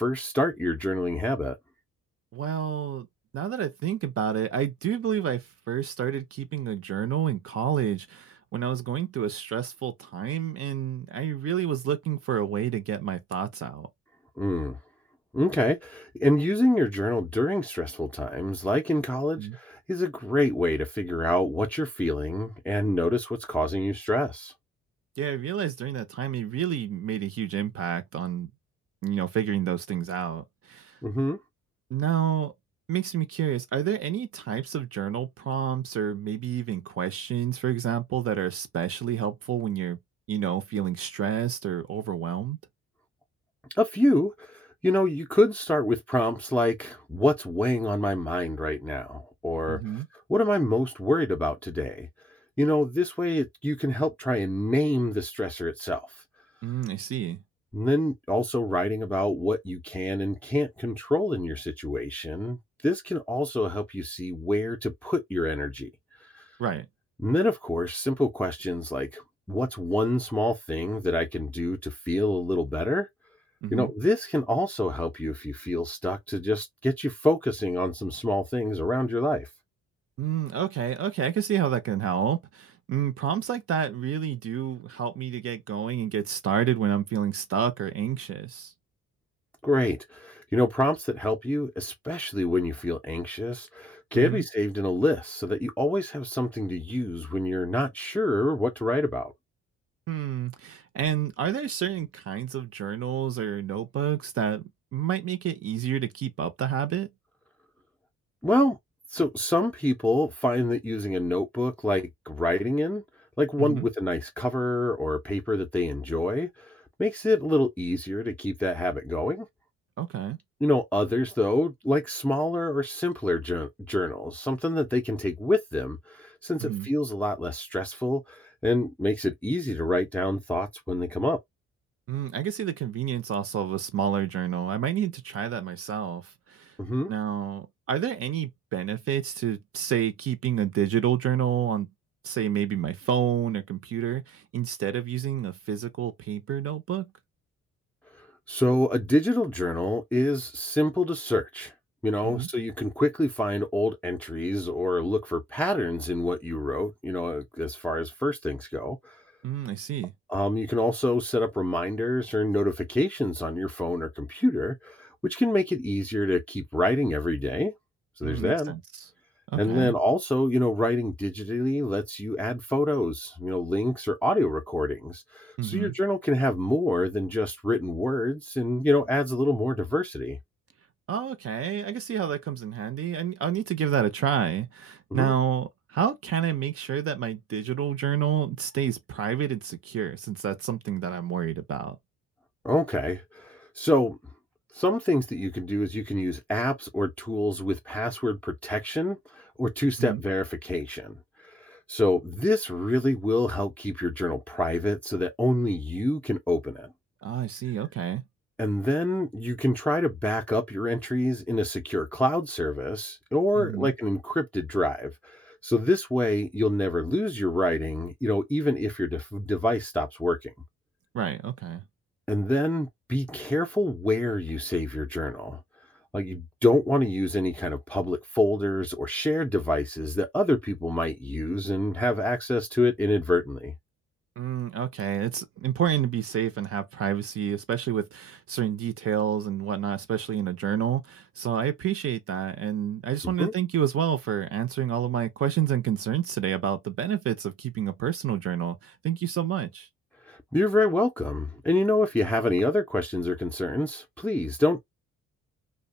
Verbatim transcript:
first start your journaling habit? Well, now that I think about it, I do believe I first started keeping a journal in college when I was going through a stressful time and I really was looking for a way to get my thoughts out. Mm, okay. And using your journal during stressful times, like in college, Mhm. is a great way to figure out what you're feeling and notice what's causing you stress. Yeah, I realized during that time it really made a huge impact on, you know, figuring those things out. Hmm. Now, makes me curious, are there any types of journal prompts or maybe even questions, for example, that are especially helpful when you're, you know, feeling stressed or overwhelmed? A few. You know, you could start with prompts like, "What's weighing on my mind right now?" Or, Mhm. "What am I most worried about today?" You know, this way it, you can help try and name the stressor itself. Mm, I see. And then also writing about what you can and can't control in your situation. This can also help you see where to put your energy. Right. And then, of course, simple questions like, "What's one small thing that I can do to feel a little better?" You know, Mhm. this can also help you if you feel stuck to just get you focusing on some small things around your life. Mm, okay, okay, I can see how that can help. Mm, prompts like that really do help me to get going and get started when I'm feeling stuck or anxious. Great. You know, prompts that help you, especially when you feel anxious, can be Mhm. saved in a list so that you always have something to use when you're not sure what to write about. Hmm. And are there certain kinds of journals or notebooks that might make it easier to keep up the habit? Well, so some people find that using a notebook like writing in, like one Mhm. with a nice cover or paper that they enjoy, makes it a little easier to keep that habit going. Okay. You know, others, though, like smaller or simpler jour- journals, something that they can take with them since it Mhm. feels a lot less stressful and makes it easy to write down thoughts when they come up. Mm, I can see the convenience also of a smaller journal. I might need to try that myself. Hmm. Now, are there any benefits to, say, keeping a digital journal on, say, maybe my phone or computer instead of using a physical paper notebook? So, a digital journal is simple to search, you know, Hmm. so you can quickly find old entries or look for patterns in what you wrote, you know, as far as first things go. Mm, I see. Um, you can also set up reminders or notifications on your phone or computer, which can make it easier to keep writing every day. So Mm, there's makes that. sense. And Okay. then also, you know, writing digitally lets you add photos, you know, links or audio recordings. So your Hmm. journal can have more than just written words and, you know, adds a little more diversity. Oh, okay. I can see how that comes in handy. I, I'll need to give that a try. Mhm. Now, how can I make sure that my digital journal stays private and secure since that's something that I'm worried about? Okay. So some things that you can do is you can use apps or tools with password protection or two-step Mhm. verification. So this really will help keep your journal private so that only you can open it. Oh, I see. Okay. And then you can try to back up your entries in a secure cloud service or like an encrypted drive. So this way you'll never lose your writing, you know, even if your def- device stops working. Right, okay. And then be careful where you save your journal. Like you don't want to use any kind of public folders or shared devices that other people might use and have access to it inadvertently. Mm, okay, it's important to be safe and have privacy, especially with certain details and whatnot, especially in a journal. So I appreciate that. And I just wanted to Mhm. thank you as well for answering all of my questions and concerns today about the benefits of keeping a personal journal. Thank you so much. You're very welcome. And you know, if you have any other questions or concerns, please don't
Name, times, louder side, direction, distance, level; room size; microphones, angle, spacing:
voice 1, 0.0-1.6 14.4-14.8 15.3-24.5 31.0-31.4 43.7-50.0 50.3-56.2 57.7-62.6 62.8-65.9 66.3-66.5 67.2-69.2 69.5-73.1 73.7-79.5 89.6-99.3 108.4-108.8 109.1-113.0 113.4-119.5 120.6-131.4 136.8-137.1 148.1-151.7 152.0-159.2 160.3-167.7 168.2-168.7 169.5-180.4 185.1-185.3 192.6-194.2 194.7-206.9 208.6-220.5 222.3-225.6 226.1-233.7 243.4-243.5 250.2-254.8, left 1 dB, 5° left, 0.5 m, -27 dB
voice 2, 2.3-3.1 3.3-13.9 19.4-19.6 25.2-28.5 29.0-30.9 31.9-32.5 32.9-40.0 40.3-42.6 49.7-50.1 56.6-57.4 66.6-66.9 73.6-73.9 80.2-88.7 94.1-94.4 100.1-107.1 113.6-113.9 120.0-120.4 126.6-126.9 132.1-136.7 137.1-141.9 142.2-147.1 152.2-152.5 159.4-160.1 168.2-168.8 169.5-169.9 175.6-175.9 181.1-192.0 200.0-200.2 207.2-208.2 213.6-213.9 221.1-221.8 234.4-249.9, right 10 dB, 50° right, 0.6 m, -29 dB
2.5 x 2.2 x 2.5 m
cardioid pair, 90°, 30 cm